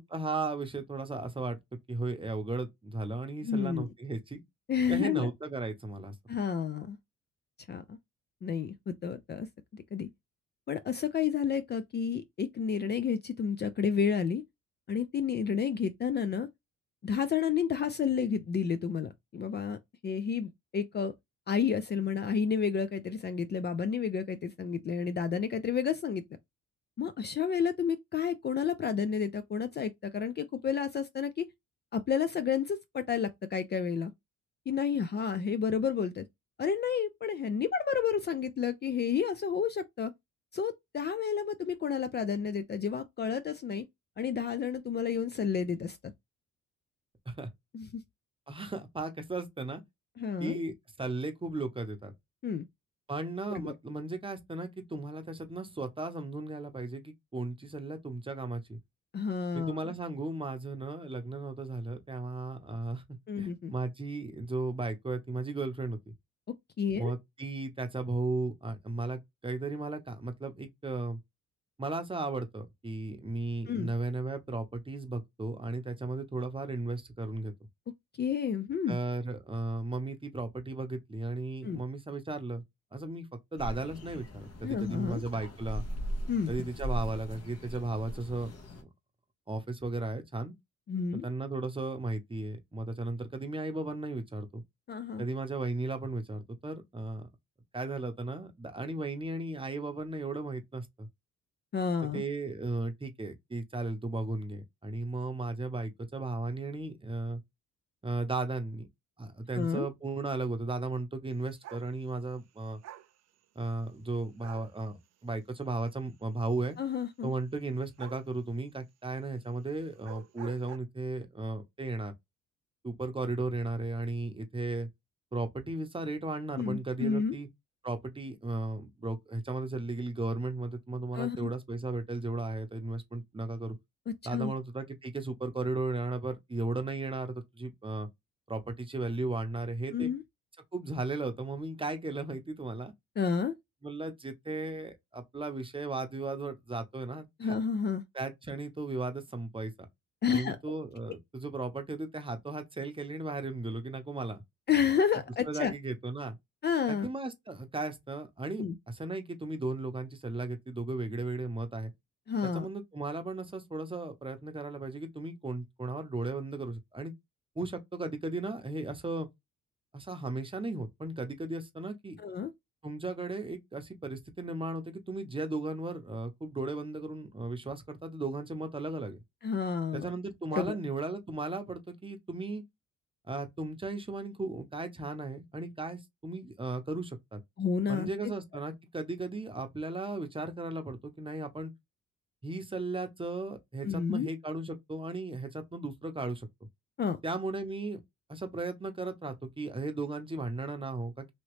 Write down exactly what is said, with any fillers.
हा विषय थोडासा असं वाटतं, की होय अवघड झालं आणि ही सल्ला हं. नव्हती घ्यायची. का हे नव्हतं करायचं मला असं. हां. अच्छा. नाही, होतं, होतं असं कधी-कधी. पण असं काही झालंय का, की एक निर्णय घ्यायची तुमच्याकडे वेळ आली आणि ती निर्णय घेताना ना, दहा जणांनी दहा सल्ले घे दिले तुम्हाला, की बाबा हेही एक अ, आई असेल म्हणा, आईने वेगळं काहीतरी सांगितलंय, बाबांनी वेगळं काहीतरी सांगितलंय आणि दादाने काहीतरी वेगळंच सांगितलं. मग अशा वेळेला तुम्ही काय कोणाला प्राधान्य देता? कोणाचं ऐकता? कारण की खूप वेळेला असं असतं ना, की आपल्याला सगळ्यांचंच पटायला लागतं काही-काही वेळेला, की नाही हां, हे बरोबर बोलतायत. अरे नाही, पण ह्यांनी पण बरोबर सांगितलं, की हेही असं होऊ शकतं. सो त्यावेळेला मग तुम्ही कोणाला प्राधान्य देता, जेव्हा कळतच नाही आणि दहा जण तुम्हाला येऊन सल्ले देत असतात? पहा पहा कसं असतं ना, हां. की सल्ले खूप लोकं देतात. हं. पण ना बरोबर. मत म्हणजे काय असतं ना, की तुम्हाला त्याच्यातनं स्वतः समजून घ्यायला पाहिजे, की कोणची सल्ला तुमच्या कामाची. मी तुम्हाला हां. सांगू माझं ना लग्न नव्हतं झालं तेव्हा अ, हं, हं, हं. माझी जो बायको आहे ती माझी गर्लफ्रेंड होती. ओके. मग ती, त्याचा भाऊ अ, मला काहीतरी मला का मतलब एक अ, मला असं आवडतं, की मी हं. नव्या-नव्या प्रॉपर्टीज बघतो आणि त्याच्यामध्ये थोडंफार इन्व्हेस्ट करून घेतो. ओके. हं. तर अ, मग मी ती प्रॉपर्टी बघितली आणि हं. मग मी असं विचारलं. असं मी फक्त दादालाच नाही विचारत. हां, कधी-कधी मी हां. माझ्या बायकोला, हं. कधी तिच्या भावाला, कारण की त्याच्या भावाचं असं ऑफिस वगैरे आहे छान. तर हं. त्यांना थोडंसं माहिती आहे. मग त्याच्यानंतर कधी मी आई-बाबांनाही विचारतो. हां, हां. कधी माझ्या वहिनीला पण विचारतो. तर अ, काय झालं होतं ना द आणि वहिनी आणि आई-बाबांना एवढं माहीत नसतं. तर ते हां. अ, ठीक आहे, की चालेल तू बघून घे. आणि मग माझ्या बायकोच्या भावानी आणि अ, अ, दादांनी अ, हां. त्यांचं पूर्ण अलग होतं. दादा म्हणतो, की इन्व्हेस्ट कर आणि माझा अ, अ, जो भावा अ, बायकोच्या भावाचा अ, भाऊ आहे. हां, हां, तो हां. म्हणतो, की इन्व्हेस्ट नका करू तुम्ही. का की काय आहे ना ह्याच्यामध्ये अ, पुढे जाऊन इथे अ, ते येणार, सुपर कॉरिडॉर येणार आहे आणि इथे प्रॉपर्टीचा रेट वाढणार. हं, पण कधी जर हं. ती प्रॉपर्टी अ, ब्रोक ह्याच्यामध्ये चालली गेली गव्हर्नमेंटमध्ये, तर मग तुम्हाला हां, हां. तेवढाच पैसा भेटेल जेवढा आहे. तर इन्व्हेस्टमेंट नका करू. अच्छा. दादा म्हणत होता, की "ठीक आहे, सुपर कॉरिडॉर येणार, पण एवढं नाही येणार, तर तुझी अ, प्रॉपर्टीची व्हॅल्यू वाढणार आहे." हे ते हं. असं खूप झालेलं होतं. मग मी काय केलं माहिती तुम्हाला? हां. म्हणलं जिथे आपला विषय वादविवादवर जातोय ना, त्या हां, हां, हां. त्याच क्षणी तो विवादच संपवायचा. आणि मी तो अ, तो जो प्रॉपर्टी होती, ते हातोहात सेल केली आणि बाहेर येऊन गेलो, की नको मला. मी दुसऱ्या अच्छा. जागी घेतो ना. का की हां. मग असतं काय असतं आणि हं. असं नाही, की तुम्ही दोन लोकांची सल्ला घेतली, दोघं वेगळे-वेगळे मत आहे. हां. त्याच्यामधनं तुम्हाला पण असं थोडंसं प्रयत्न करायला पाहिजे, की तुम्ही कोण कोणावर डोळे बंद करू शकता. आणि होऊ शकतो कधी-कधी ना, हे असं असं हमेशा नाही होत. पण कधी-कधी असतं ना, की हां. तुमच्याकडे एक अशी परिस्थिती निर्माण होते, की तुम्ही ज्या दोघांवर अ, खूप डोळे बंद करून अ, विश्वास करता, ते दोघांचे मत अलग-अलग आहे. हां. त्याच्यानंतर तुम्हाला बरोबर. निवडायला तुम्हाला पडतं, की तुम्ही अ, तुमच्या हिशोबाने खूप काय छान आहे आणि काय तुम्ही अ, करू शकतात. हो ना. म्हणजे तेच कसं असतं तर. ना, की कधी-कधी आपल्याला विचार करायला पडतो, की नाही आपण ही सल्ल्याचं ह्याच्यातनं हं. हे काढू शकतो आणि ह्याच्यातनं दुसरं काढू शकतो. हां. त्यामुळे मी असा प्रयत्न करत राहतो, की हे दोघांची भांडणं ना हो. का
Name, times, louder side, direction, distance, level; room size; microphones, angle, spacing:
voice 1, 0.0-4.4 4.9-6.1 47.3-47.5 48.5-49.8 50.4-52.1 53.1-58.8 59.5-66.1 67.0-71.2 71.8-77.5 78.9-82.6 82.9-85.8 86.5-88.9 89.5-90.5 91.2-94.6 95.2-97.3 97.7-101.1 102.1-107.4 108.0-108.9 109.2-112.8 113.6-116.8 117.2-122.1 122.8-124.9 125.3-127.5 127.8-133.8 134.2-138.1 138.5-140.1 140.7-142.9 143.8-147.6 148.1-149.7 150.3-154.4 155.4-156.4 156.9-161.9 162.4-167.1 167.6-169.3 169.9-172.2 172.8-179.2 179.9-182.6 183.3-187.4 187.9-191.7 192.4-196.5 197.2-198.0 198.3-201.3, right 2 dB, 15° right, 0.8 m, -36 dB
voice 2, 3.4-3.9 4.7-5.3 6.3-7.0 7.7-8.0 8.4-9.5 9.7-10.1 10.7-14.4 14.9-16.5 17.0-19.8 20.0-21.1 21.5-26.2 27.0-31.5 31.9-34.1 34.7-36.2 36.6-40.1 40.5-43.9 44.2-46.0 47.7-48.0 50.2-50.6 52.4-52.7 53.6-53.7 59.1-59.8 63.3-63.7 66.8-67.1 73.7-73.9 78.2-79.0 81.6-81.8 84.6-85.2 86.3-86.5 90.9-91.3 94.9-95.2 101.7-102.2 109.5-109.9 116.8-117.3 126.6-127.4 131.1-131.5 134.1-134.5 139.9-140.2 143.2-143.5 147.4-148.0 150.2-150.6 154.7-155.7 156.6-157.1 158.6-158.8 162.3-162.7 172.2-172.5 179.4-180.1 180.5-180.8 187.6-188.1 193.8-194.3 197.0-197.2, left 7 dB, 35° left, 0.4 m, -31 dB
sound 1, 83.6-88.8, equal, 55° left, 1.2 m, -38 dB
sound 2, 111.6-111.9 112.8-113.1 114.4-114.7 118.0-118.3 119.9-120.8, right 11 dB, 60° right, 0.5 m, -47 dB
3.0 x 2.8 x 3.1 m
cardioid pair, 90°, 30 cm